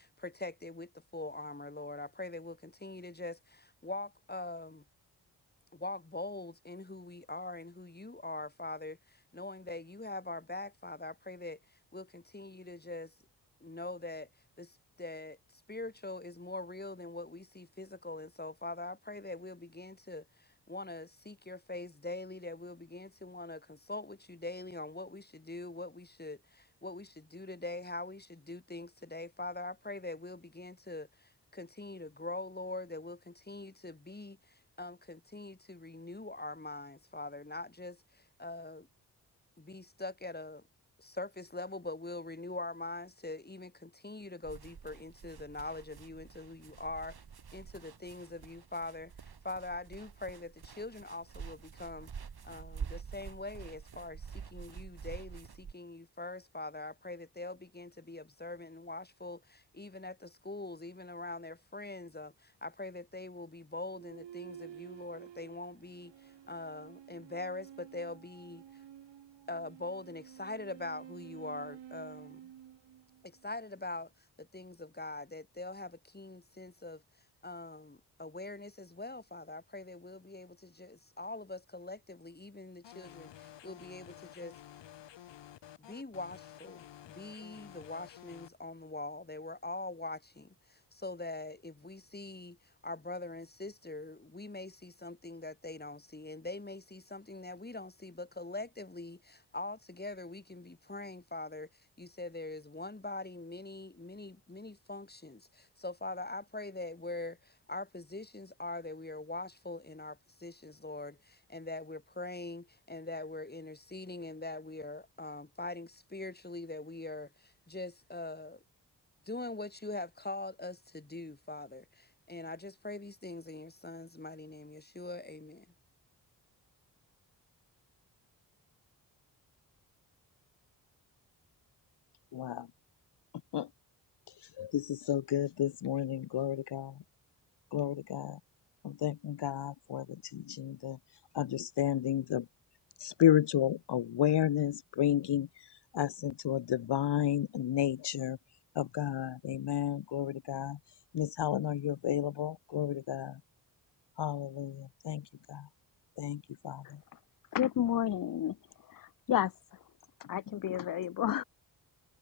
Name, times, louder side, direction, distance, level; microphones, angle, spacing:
voice 1, 0.0-4.8 5.7-11.6 11.9-13.1 13.6-14.3 14.6-38.9 39.6-40.6 41.0-47.2 47.5-49.1 49.4-52.1 52.4-68.6 69.5-72.5 73.2-74.1 74.4-77.0 77.4-84.5 85.8-101.7 102.0-118.6 119.3-125.7, left 2 dB, 25° left, 6.2 m, -43 dB
sound 1, 44.4-55.7, right 6 dB, 60° right, 3.8 m, -47 dB
sound 2, 63.9-73.5, right 10 dB, 85° right, 5.1 m, -52 dB
sound 3, 82.8-88.5, left 11 dB, 90° left, 3.8 m, -52 dB
voice 2, 132.3-132.7 133.5-133.7 134.3-137.0 137.7-138.4 138.8-141.0 141.3-142.5 143.0-148.4 148.7-150.8 151.1-153.4 154.2-155.7 156.2-157.0, left 11 dB, 70° left, 1.1 m, -32 dB
voice 3, 157.5-158.6 158.9-159.5 160.2-161.4, left 11 dB, 50° left, 0.6 m, -31 dB
cardioid pair, 50°, 42 cm